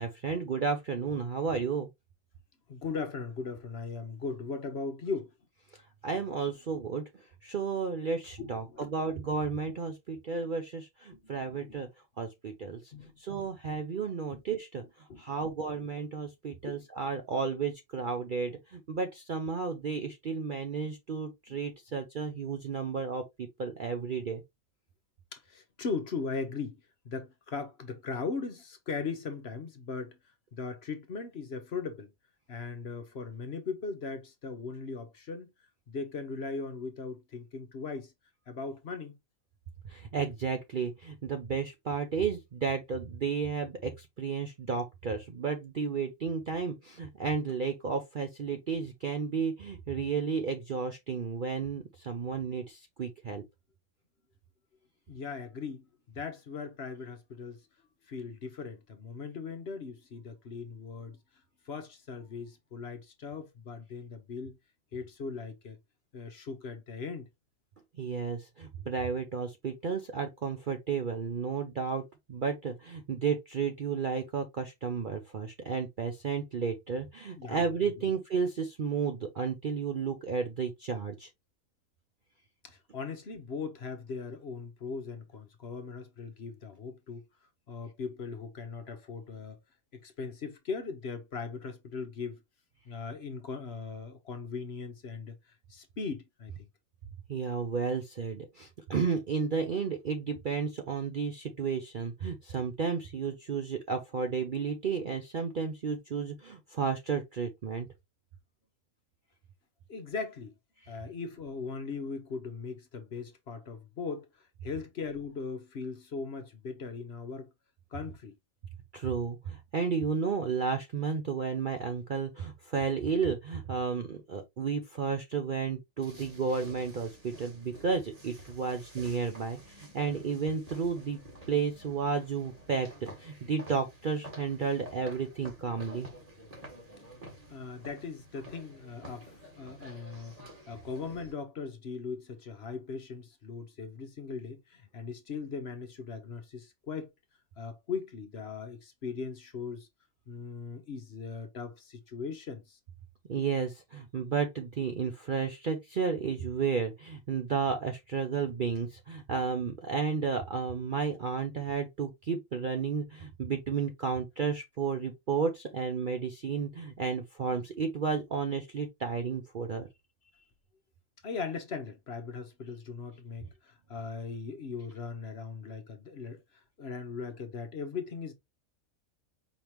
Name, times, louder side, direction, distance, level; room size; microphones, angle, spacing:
voice 1, 0.0-1.9 6.0-7.0 7.4-11.9 12.2-12.9 13.2-14.8 15.2-24.4 39.9-53.4 68.0-81.3 97.3-107.9 118.9-131.2 131.5-136.1 153.3-169.9, right 5 dB, 55° right, 0.6 m, -32 dB
voice 2, 2.7-5.3 8.4-8.9 9.7-9.8 11.1-11.8 12.9-13.1 14.3-14.4 14.8-15.5 16.6-16.9 21.5-21.6 25.3-26.8 27.0-30.2 30.5-32.1 32.5-35.5 35.9-38.1 38.5-39.1 55.1-57.6 58.1-61.2 61.7-64.6 64.9-65.8 66.1-67.3 77.4-77.7 82.6-87.2 87.7-89.6 89.9-92.4 92.9-95.4 95.7-96.7 109.9-110.5 110.9-114.3 114.6-117.5 117.9-118.3 137.5-147.1 147.6-149.9 150.3-152.8 171.2-178.3, left 5 dB, 50° left, 1.0 m, -39 dB
sound 1, 126.0-141.3, equal, 25° right, 1.8 m, -50 dB
5.0 x 3.4 x 2.9 m
omnidirectional pair, 1.5 m